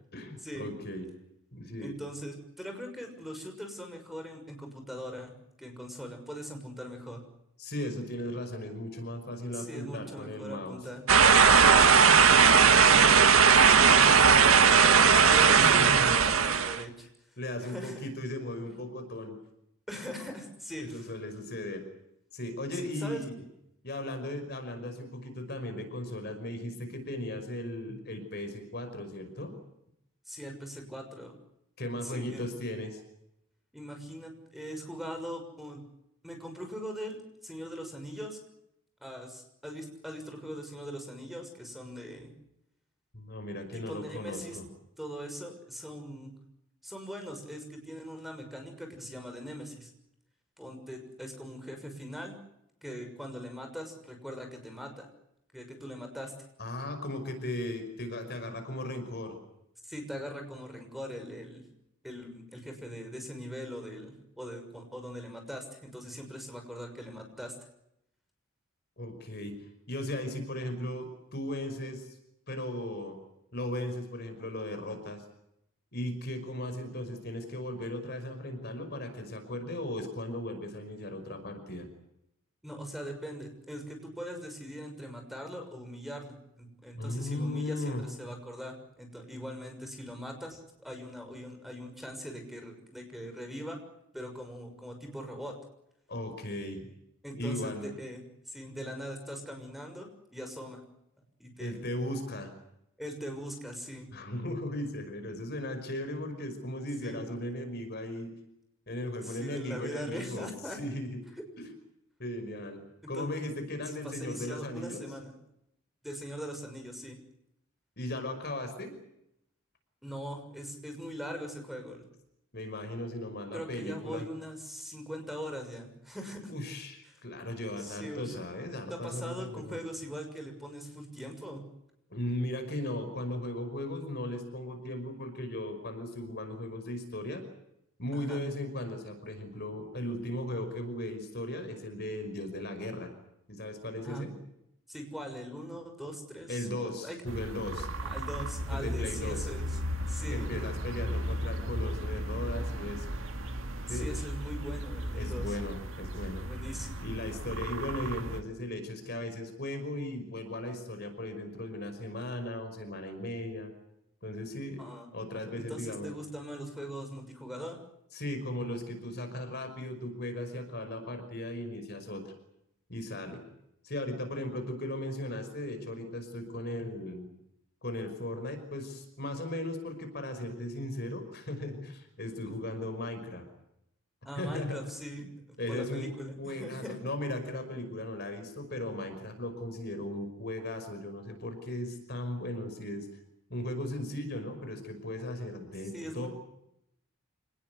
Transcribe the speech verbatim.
Ok, Sí. sí. Entonces, pero creo que los shooters son mejor en, en computadora que en consola. Puedes apuntar mejor. Sí, eso tienes razón, es mucho más fácil Sí, es apuntar mucho con el mejor mouse. apuntar. Sí, puedes escoger a izquierda o a derecha. Le das un poquito y se mueve un pocotón. Eso Sí, suele suceder. Sí, oye, sí, ¿sabes? y, y hablando, de- hablando así un poquito también de consolas, me dijiste que tenías el, el P S cuatro, ¿cierto? Sí, el P C cuatro. ¿Qué más Sí, jueguitos em, tienes? imagínate, he jugado, un- me compré un juego del Señor de los Anillos. ¿Has, has vis- has visto los juegos del Señor de los Anillos? Que son de No, mira que no tipo lo Nemesis, conozco. todo eso. Son, son buenos. Es que tienen una mecánica que se llama de Nemesis. Ponte, es como un jefe final que cuando le matas, recuerda que te mata, que, que tú le mataste. Ah, como que te, te, ga- te agarra como rencor. Sí, te agarra como rencor el, el, el, el jefe de, de ese nivel o, del, o, de, o donde le mataste. Entonces siempre se va a acordar que le mataste. Ok. Y o sea, y si por ejemplo tú vences, pero lo vences, por ejemplo, lo derrotas, ¿y qué, cómo haces entonces? ¿Tienes que volver otra vez a enfrentarlo para que él se acuerde o es cuando vuelves a iniciar otra partida? No, o sea, depende. Es que tú puedes decidir entre matarlo o humillarlo. En- Entonces, si lo humillas, siempre Mm, se va a acordar. Ento- igualmente, si lo matas, hay una, hay un, hay un chance de que, re- de que reviva, pero como, como tipo robot. ok. Entonces, de, Igual, eh, si de la nada estás caminando y asoma y él te, te busca. él te busca, sí, Uy, sí, pero eso suena chévere porque es como si hicieras sí, un enemigo ahí en el juego, un sí, en la enemigo vida real. enemigo. Sí, genial. ¿Cómo me Entonces, dijiste que era el sí, del pasé Señor de los viciado una Anillos? semana del Señor de los Anillos, sí. ¿Y ya lo acabaste? No, es, es muy largo ese juego. Me imagino, si nomás la Creo que ya voy película. unas cincuenta horas ya. Ush, claro, llevas Sí, harto, ush. ¿sabes? ¿Te ha Hartas horas de pasado con juego. juegos igual que le pones full tiempo? Mm, Mira que no, cuando juego juegos no les pongo tiempo porque yo cuando estoy jugando juegos de historia, muy de Ajá. vez en cuando, o sea, por ejemplo, el último juego que jugué de historia es el del Dios de la Guerra. ¿Y sabes cuál es Ah, ese? sí, ¿cuál? ¿El uno, dos, El tres? dos, jugué el dos, Al dos, el de al de Play sí, ese dos, es. que Sí, empiezas peleando contra el Coloso de Rodas y eso. sí, Sí, ese es muy bueno, el, el es dos. bueno, es bueno. Buenísimo. Y la historia, y bueno, y entonces el hecho es que a veces juego y vuelvo a la historia por ahí dentro de una semana o semana y media. Entonces sí, Ah, otras veces entonces, ¿te digamos, gustan más los juegos multijugador? sí, como los que tú sacas rápido, tú juegas y acabas la partida y inicias otra y sale. Sí, ahorita por ejemplo tú que lo mencionaste, de hecho ahorita estoy con el, con el Fortnite, pues más o menos porque para serte sincero, estoy jugando Minecraft. Ah, Minecraft, sí, por Ese la es un película. juegazo. No, mira que la película no la he visto, pero Minecraft lo considero un juegazo. Yo no sé por qué es tan bueno, si es un juego sencillo, ¿no? Pero es que puedes hacer de Sí, es muy, todo.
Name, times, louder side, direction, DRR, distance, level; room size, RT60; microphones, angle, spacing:
voice 1, 0.1-1.1 1.5-2.0 7.6-10.8 15.6-16.6 17.4-19.4 20.8-21.8 22.3-23.4 23.8-29.6 31.8-33.0 43.1-44.7 56.6-59.4 69.0-69.5 69.9-72.1 72.5-73.2 73.5-75.2 75.9-81.9 86.9-88.0 96.1-96.9 97.4-97.9 101.6-102.5 104.1-108.3 108.9-111.2 111.6-111.7 112.2-112.8 113.1-115.1 118.0-119.0 122.5-124.2 126.5-129.8 132.1-137.4 138.0-143.1 143.5-144.3 146.5-147.9 148.7-149.4 150.3-153.1 153.9-154.1 155.1-156.5 157.0-163.7 164.2-164.8 165.1-166.1 168.1-172.3 172.9-173.4 173.8-177.3 177.8-183.5 184.4-184.8 185.2-185.3 185.6-193.1 193.5-196.3, left 1 dB, 50° left, 7 dB, 5.6 m, -37 dB
voice 2, 1.8-5.3 5.6-7.2 9.5-11.0 11.5-11.9 12.3-17.1 17.6-18.0 19.9-21.1 23.0-23.2 30.2-31.3 32.0-32.5 33.7-35.8 36.2-38.4 39.0-42.3 43.7-44.6 45.0-46.3 46.8-49.9 50.6-52.3 52.8-55.1 55.5-56.3 59.8-61.6 62.0-67.5 82.6-93.8 94.1-95.6 97.2-98.2 98.4-100.8 101.4-101.8 103.0-104.1 107.0-107.2 109.2-110.8 113.0-113.3 113.8-115.3 116.0-117.2 120.0-122.0 123.5-126.5 127.1-127.2 127.8-128.4 128.9-131.6 138.1-138.4 144.0-144.3 144.9-147.2 148.0-149.8 150.1-150.5 153.8-155.6 156.4-156.9 164.8-165.1 165.6-167.8 184.2-185.3 185.7-187.0 195.9-196.3, equal, ahead, 4 dB, 6.4 m, -41 dB
sound 1, 11.1-16.8, right 6 dB, 85° right, 1.9 m, -18 dB
sound 2, 147.3-158.4, equal, 70° right, 2.4 m, -35 dB
28.5 x 20.0 x 8.0 m, 0.80 s
head